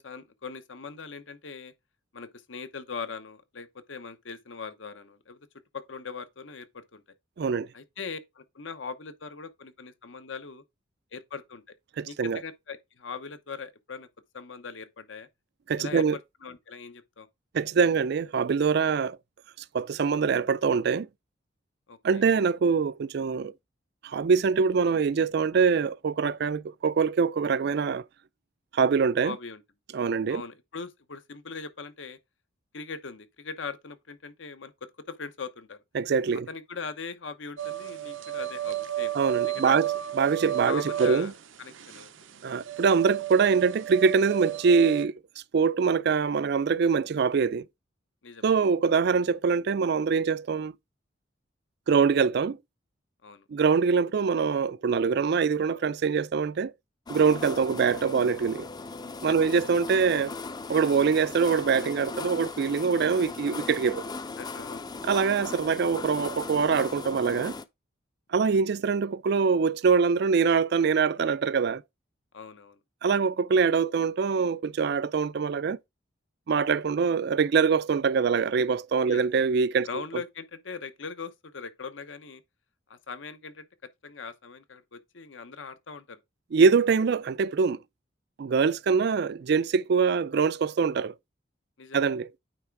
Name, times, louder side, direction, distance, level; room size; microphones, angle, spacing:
voice 1, 0.0-1.7 2.1-5.4 5.7-7.0 7.7-10.6 11.1-11.7 12.0-14.1 14.3-15.3 15.8-17.3 21.9-22.3 29.2-29.6 30.3-32.2 32.7-34.7 35.1-35.8 36.5-39.1 39.4-39.8 40.6-41.3 41.6-42.1 48.2-48.5 53.2-53.4 59.2-59.4 64.4-64.9 68.4-68.6 72.3-72.8 79.1-79.2 79.8-82.4 82.9-83.7 84.0-86.2 91.8-92.1, left 5 dB, 75° left, 0.9 m, -40 dB
voice 2, 7.4-7.7 12.0-12.4 15.7-16.2 17.5-19.2 19.7-21.1 22.0-23.5 24.0-28.0 28.7-29.3 29.9-30.4 35.9-36.5 39.1-39.9 40.2-41.3 42.4-45.1 45.5-47.6 48.4-50.7 51.9-52.6 53.5-56.7 57.1-58.7 59.2-60.3 60.7-64.1 65.1-67.5 68.3-71.8 73.0-75.8 76.5-79.9 86.5-87.8 88.4-91.1 91.9-92.3, right 5 dB, 55° right, 0.4 m, -24 dB
sound 1, 37.6-45.0, right 13 dB, 80° right, 0.7 m, -32 dB
sound 2, 57.1-67.6, left 3 dB, 20° left, 0.5 m, -38 dB
9.0 x 3.4 x 4.6 m
head